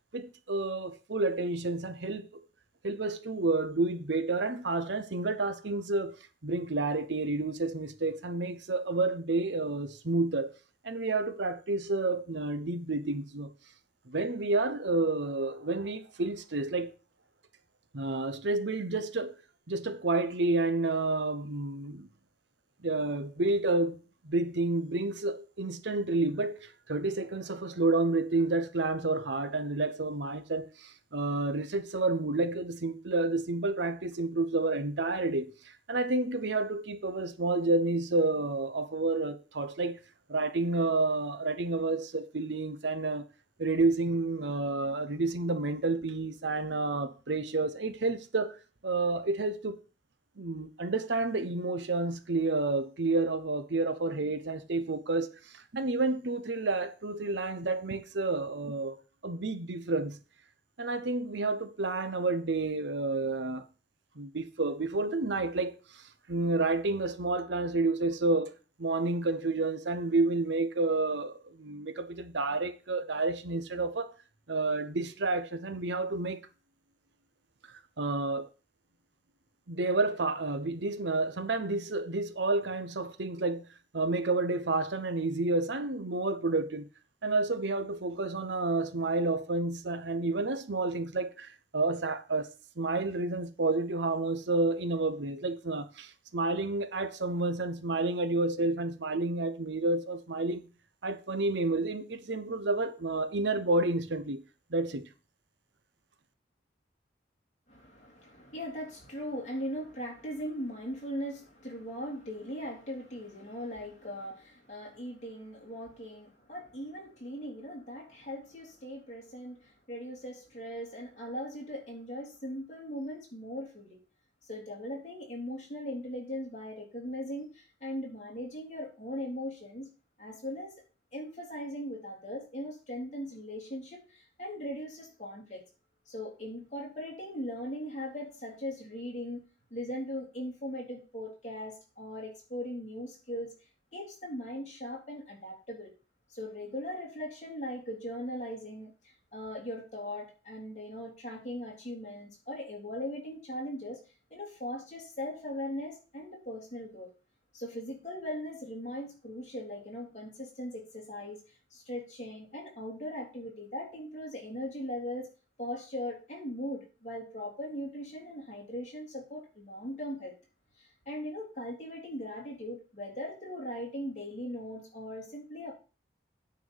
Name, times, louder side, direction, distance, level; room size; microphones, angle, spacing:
voice 1, 0.1-2.3 2.8-6.2 6.4-10.5 10.8-13.5 14.1-16.9 17.9-19.3 19.7-22.1 22.8-24.0 24.2-35.5 35.9-40.0 40.3-43.2 43.6-48.6 48.8-49.8 50.4-60.2 60.8-63.6 64.2-65.8 66.3-68.5 68.8-74.1 74.5-76.4 78.0-78.5 79.7-83.7 83.9-86.9 87.2-100.7 101.0-104.4 104.7-105.1, right 2 dB, 75° right, 0.9 m, -30 dB
voice 2, 107.7-124.0 124.5-129.9 130.2-130.7 131.1-135.6 136.1-139.5 139.7-143.6 143.9-145.9 146.3-148.9 149.3-154.0 154.3-157.1 157.5-161.4 161.7-165.3 165.6-170.3 170.8-175.7, equal, 40° left, 3.5 m, -39 dB
9.3 x 4.4 x 7.2 m
head